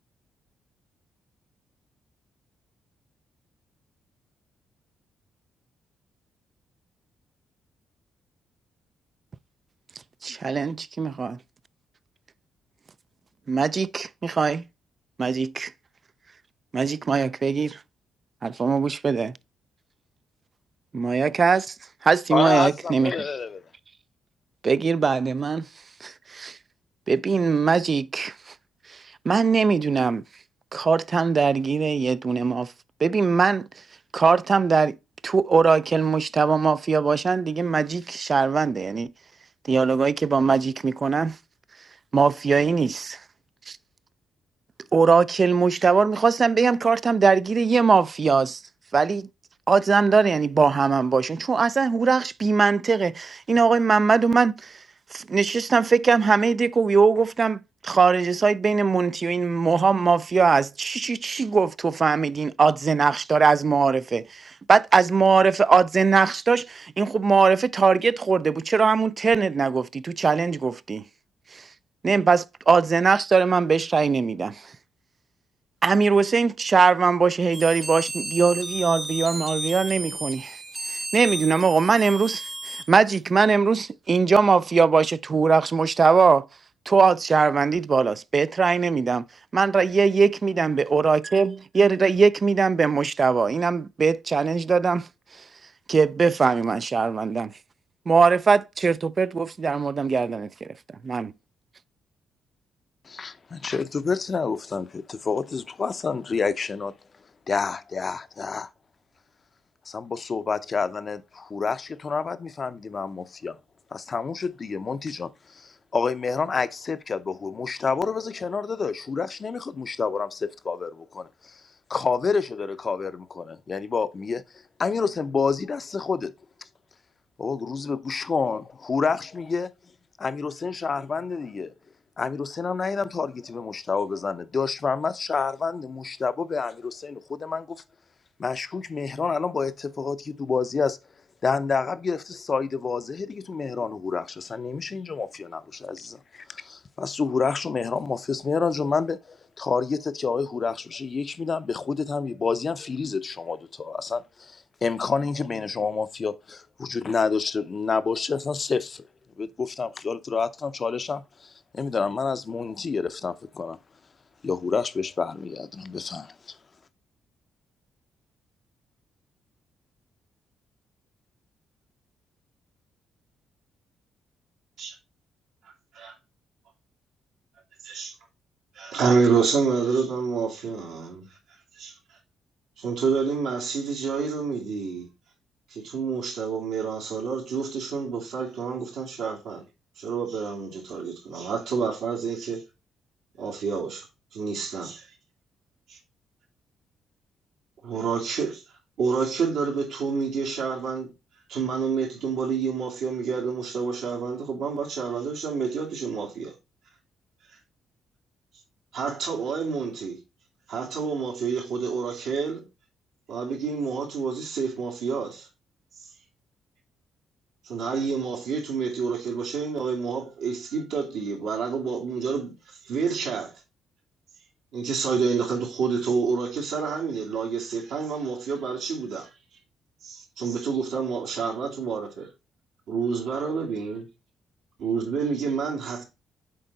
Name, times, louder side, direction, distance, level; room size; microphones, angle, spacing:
voice 1, 10.2-11.4 13.5-14.6 15.2-15.7 16.7-17.8 18.4-19.3 20.9-21.7 22.0-23.1 24.6-25.7 26.0-26.6 27.1-28.3 29.3-30.2 30.7-32.7 33.0-33.7 34.1-35.0 35.2-39.1 39.7-41.4 42.1-43.2 43.7-43.8 44.9-48.6 48.9-49.3 49.7-54.7 55.1-71.0 71.5-71.6 72.0-74.6 75.8-80.6 80.9-86.5 86.9-89.2 89.5-95.1 95.9-97.5 98.1-100.7 101.0-101.3, right 5 dB, 40° right, 0.3 m, -21 dB
voice 2, 22.3-23.6 103.0-106.9 107.5-108.7 109.9-113.6 113.9-121.6 121.9-124.4 124.8-126.3 127.4-129.7 130.2-131.7 132.2-137.7 138.4-141.0 141.4-159.0 159.4-163.8 164.4-166.6, left 5 dB, 40° left, 0.6 m, -28 dB
sound 1, 77.5-83.3, right 2 dB, 20° right, 0.9 m, -33 dB
voice 3, 177.8-178.2 178.7-181.2 181.8-182.0 182.8-185.1 185.7-189.6 190.0-192.6 193.4-194.1 194.3-195.1 195.9-196.0 197.8-198.6 199.0-201.1 201.5-206.5 208.9-210.2 210.7-212.6 213.3-215.5 216.0-216.1 217.6-223.5 224.7-229.3 230.0-232.3 232.9-234.1 234.8-236.0, right 5 dB, 85° right, 2.4 m, -28 dB
7.7 x 4.3 x 4.0 m
cardioid pair, 100°, 0 cm